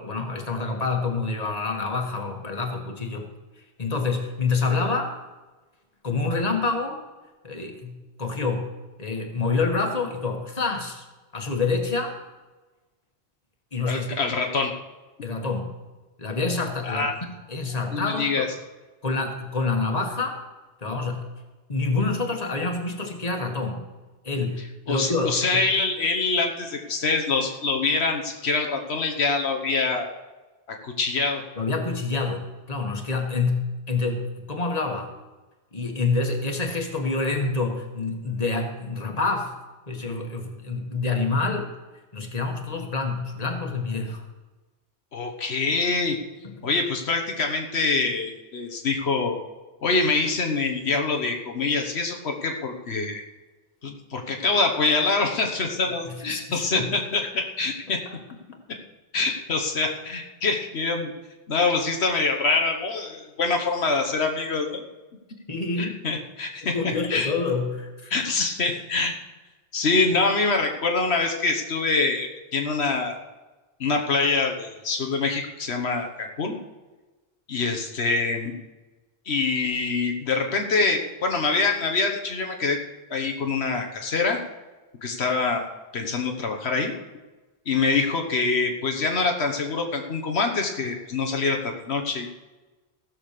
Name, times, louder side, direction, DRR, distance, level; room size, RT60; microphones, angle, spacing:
voice 1, 0.0-3.3 3.8-5.2 6.0-7.0 7.4-8.7 9.0-11.0 11.3-12.2 13.7-14.3 15.2-15.7 16.2-17.0 17.5-18.5 19.0-20.4 20.8-21.3 21.7-23.8 24.2-25.6 31.6-35.1 35.7-39.5 39.9-41.7 42.1-44.3 46.6-46.7 56.1-56.9 65.5-66.0 66.7-68.1, left 3 dB, 40° left, 3 dB, 1.7 m, -27 dB
voice 2, 13.9-14.7 16.8-17.1 17.9-18.5 24.9-30.1 30.7-31.4 45.1-46.2 46.6-49.4 49.8-53.2 53.8-58.0 59.1-61.1 61.5-64.8 65.8-66.8 67.1-67.3 68.1-69.1 69.7-73.2 73.8-76.5 77.5-78.5 79.3-82.8 83.1-84.4 85.0-85.6 85.9-86.9 87.7-92.3, left 4 dB, 90° left, 3 dB, 1.5 m, -25 dB
16.0 x 6.4 x 6.7 m, 1.2 s
omnidirectional pair, 1.1 m